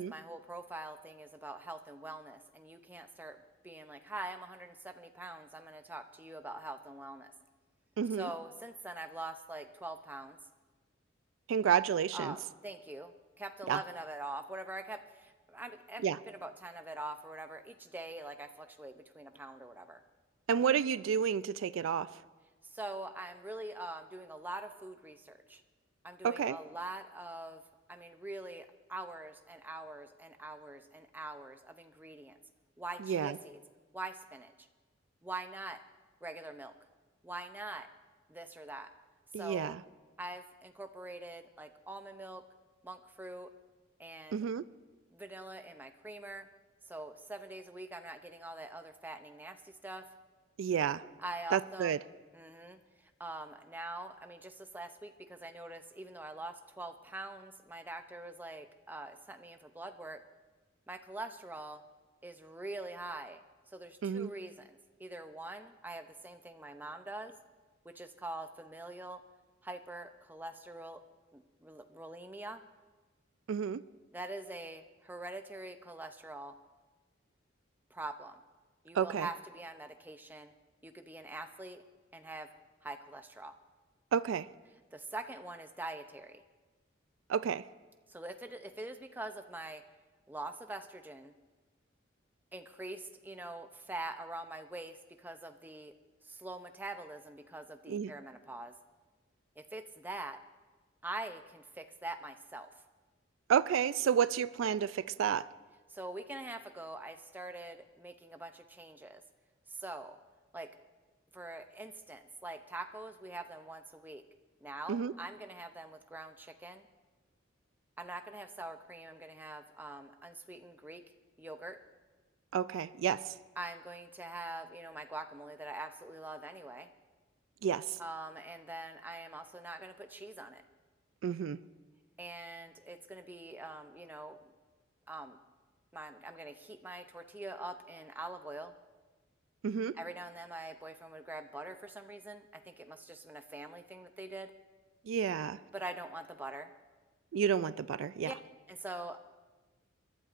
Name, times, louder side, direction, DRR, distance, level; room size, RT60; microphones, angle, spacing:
voice 1, 0.0-3.4 3.6-7.3 8.1-10.4 12.1-20.0 22.6-25.6 26.0-27.6 27.9-32.4 32.8-33.6 33.9-34.7 35.2-35.8 36.2-36.7 37.2-37.9 38.3-38.9 39.4-39.8 40.2-42.4 42.8-43.5 44.0-44.4 45.1-46.5 46.9-50.1 51.2-51.9 52.3-60.2 60.9-61.8 62.2-63.4 63.7-67.4 67.8-69.2 69.6-71.0 71.3-72.6 74.1-76.6 77.9-78.4 78.8-80.5 80.8-81.8 82.1-82.5 82.8-83.5 84.9-86.4 88.1-89.8 90.3-91.3 92.5-95.9 96.2-98.7 99.6-100.4 101.0-102.7 105.9-109.2 109.7-110.2 110.5-110.7 111.3-114.2 114.6-116.9 118.0-121.0 121.4-121.8 123.6-126.9 128.0-130.6 132.2-134.4 135.1-135.4 135.9-138.7 139.9-144.5 145.7-146.7 148.2-148.3 148.7-149.2, right 2 dB, 10° right, 7 dB, 0.5 m, -44 dB
voice 2, 8.0-8.3 11.5-12.3 13.7-13.8 16.0-16.2 20.5-22.1 26.2-26.6 33.0-33.4 39.3-39.8 44.3-44.6 50.6-51.0 51.5-52.0 64.0-64.3 73.5-73.8 78.9-79.3 84.1-84.5 87.3-87.6 97.9-98.1 103.5-105.5 114.9-115.1 122.5-123.3 127.6-128.0 131.2-131.6 139.6-140.0 145.1-145.6 147.3-148.3, right 8 dB, 85° right, 17 dB, 0.3 m, -31 dB
27.5 x 12.0 x 2.5 m, 1.3 s
head